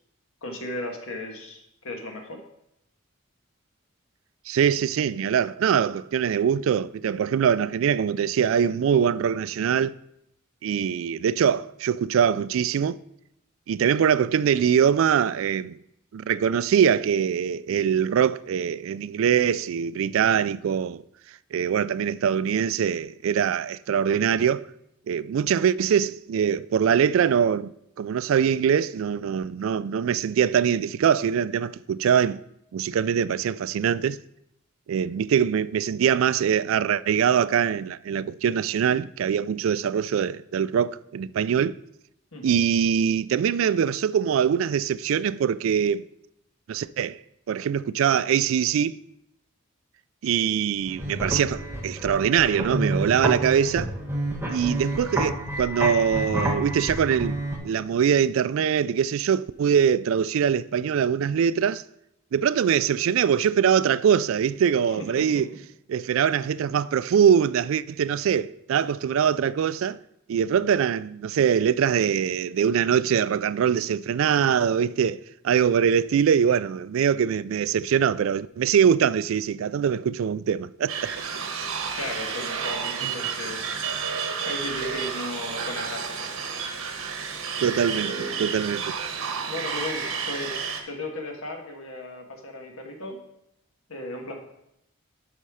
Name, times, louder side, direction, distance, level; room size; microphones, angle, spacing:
voice 1, 0.4-2.4 42.3-42.6 65.0-65.4 81.9-83.8 84.4-86.5 89.5-93.2 93.9-94.4, left 1 dB, 80° left, 1.6 m, -36 dB
voice 2, 4.5-9.9 10.6-13.0 13.7-15.8 16.1-21.0 21.5-24.7 25.1-27.7 28.0-32.4 32.7-34.2 34.9-41.7 42.4-46.0 46.7-47.2 47.5-48.9 50.2-53.9 54.5-61.8 62.3-65.5 65.9-70.0 70.3-81.2 81.5-81.7 87.6-89.0, right 8 dB, 70° right, 0.3 m, -23 dB
sound 1, 50.8-57.6, right 1 dB, 10° right, 1.4 m, -29 dB
sound 2, 80.9-90.8, right 6 dB, 90° right, 1.2 m, -31 dB
12.0 x 4.3 x 4.9 m
head